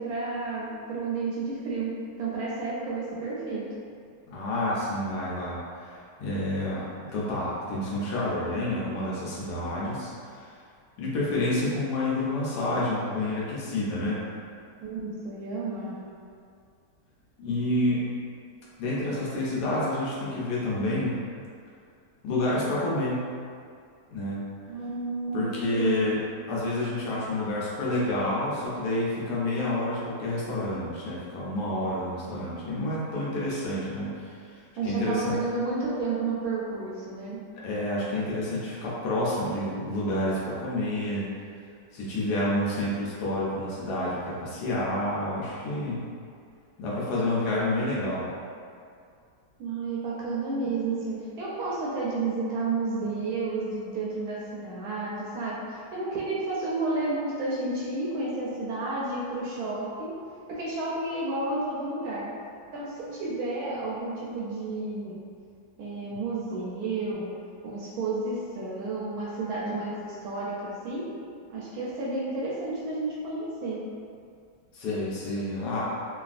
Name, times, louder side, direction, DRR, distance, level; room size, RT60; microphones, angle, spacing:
voice 1, 0.0-3.7 14.8-16.0 24.7-26.0 34.8-37.4 49.6-60.2 60.5-62.3 62.7-65.2 65.8-67.3 67.6-71.1 71.5-73.8, right 3 dB, 70° right, -6 dB, 1.0 m, -31 dB
voice 2, 4.3-6.9 7.1-10.5 11.0-14.2 17.4-18.1 18.8-21.2 22.2-23.3 24.1-24.4 25.3-26.2 26.5-34.5 34.8-35.4 37.6-41.3 41.9-46.0 46.8-48.2 74.7-75.8, left 1 dB, 75° left, -7 dB, 1.2 m, -29 dB
3.2 x 2.3 x 2.4 m, 2.3 s
omnidirectional pair, 1.9 m